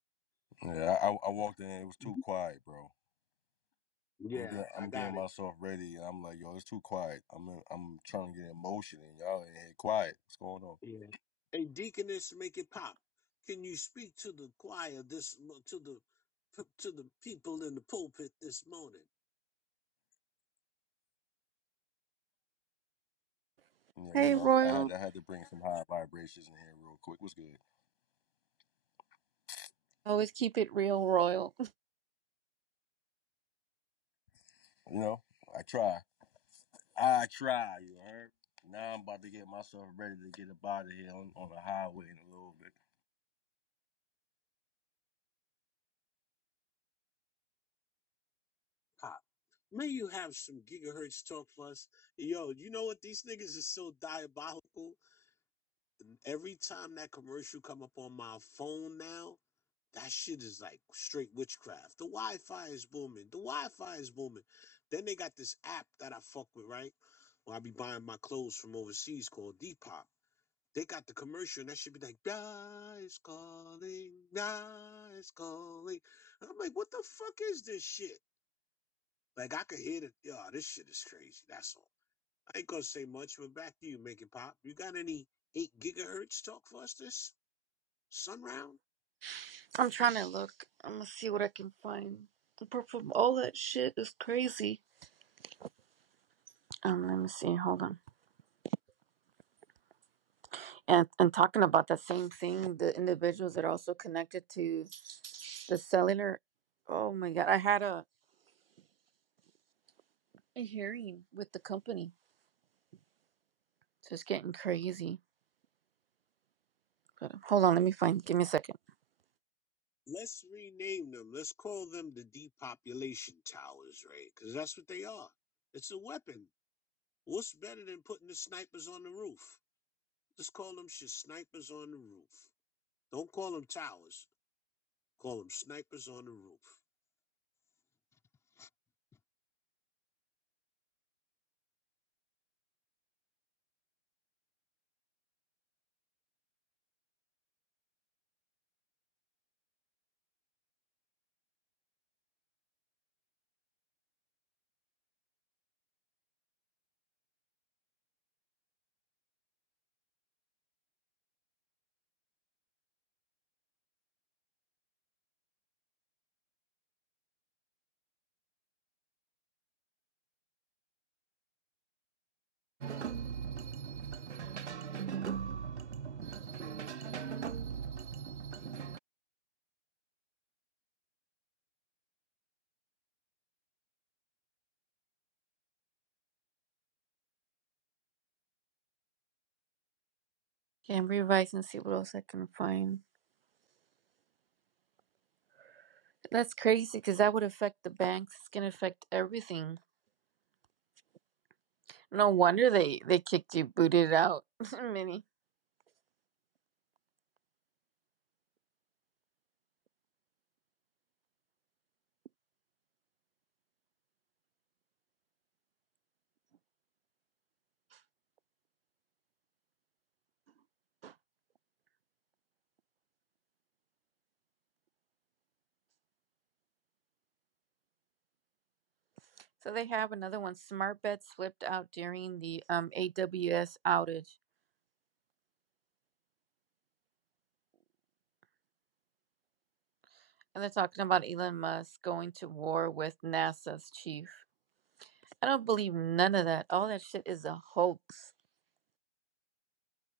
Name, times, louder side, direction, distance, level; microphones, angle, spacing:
voice 1, 0.6-2.9 4.3-10.2 10.4-10.8 24.0-27.6 29.5-29.7 34.9-35.2 35.5-36.0 37.0-38.3 38.6-42.7, left 9 dB, 50° left, 7.1 m, -38 dB
voice 2, 4.2-5.2 10.8-11.1 11.5-13.0 13.5-16.0 16.5-19.0 49.0-49.2 49.7-55.2 56.0-59.4 59.9-70.1 70.7-78.2 79.4-81.8 82.5-85.3 85.5-87.3 88.1-88.8 120.1-125.3 125.7-126.5 127.3-129.6 130.4-132.5 133.1-134.2 135.2-136.8 138.6-138.7, left 6 dB, 10° left, 3.7 m, -44 dB
voice 3, 24.1-24.9 30.1-31.7 89.2-90.5 90.8-92.3 92.7-94.8 95.6-95.7 96.8-98.0 100.5-106.4 106.9-108.0 110.6-112.1 114.1-115.2 117.2-118.6 190.9-193.0 196.3-198.3 198.5-199.8 201.9-205.2 221.0-221.1 229.6-234.2 240.5-244.4 245.4-248.2, right 9 dB, 55° right, 0.8 m, -31 dB
sound 1, 172.8-179.0, right 7 dB, 70° right, 1.5 m, -39 dB
hypercardioid pair, 150°, 35 cm